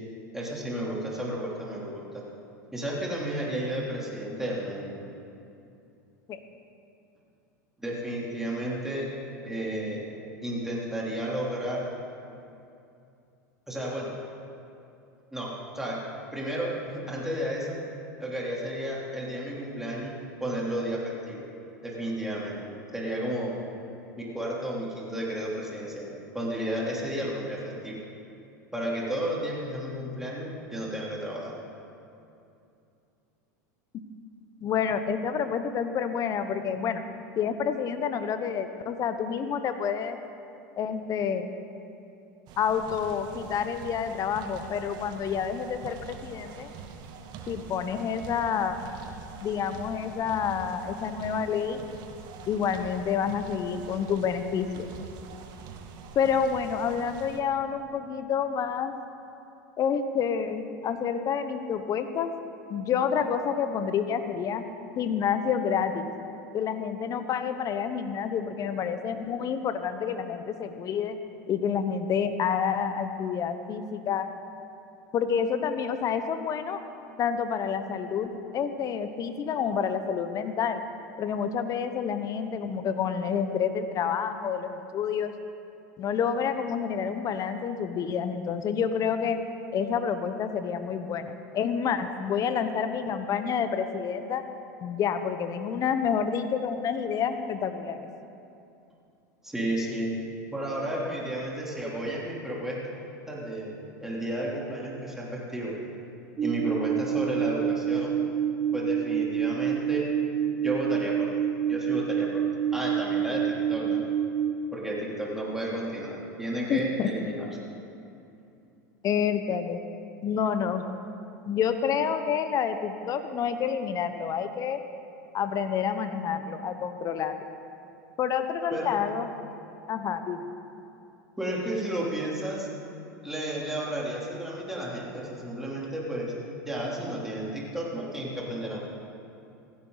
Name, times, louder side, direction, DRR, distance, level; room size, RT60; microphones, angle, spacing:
voice 1, 0.3-2.2 2.7-5.0 7.8-9.1 9.4-10.0 10.4-11.8 13.7-14.1 15.3-16.0 16.3-17.8 18.2-21.4 21.8-22.6 22.9-23.5 24.3-28.0 28.7-31.5 99.4-100.1 100.5-102.8 103.3-103.7 104.0-105.7 106.4-108.1 108.7-110.1 110.6-111.3 111.7-112.4 112.7-114.0 114.7-117.5 128.7-128.9 131.4-132.7 133.2-136.3 136.6-138.8, right 1 dB, 5° right, -5 dB, 3.4 m, -32 dB
voice 2, 34.6-37.0 37.4-40.2 40.8-41.5 42.6-46.7 47.5-48.8 49.4-51.8 52.5-54.9 56.1-58.9 59.8-62.3 62.7-64.6 65.0-66.1 66.5-71.2 71.5-74.3 75.1-76.8 77.2-80.8 81.2-85.3 86.0-89.4 89.7-94.4 94.8-98.0 116.7-117.1 119.0-119.8 120.2-120.8 121.5-124.8 125.3-127.5 128.2-129.3 129.9-130.4, left 7 dB, 40° left, 9 dB, 1.1 m, -28 dB
bm dishwasher, 42.5-57.4, right 5 dB, 50° right, 1.4 m, -44 dB
sound 1, 106.4-114.6, right 9 dB, 30° right, 0.8 m, -27 dB
15.5 x 15.5 x 4.1 m, 2.6 s
hypercardioid pair, 90°, 9 cm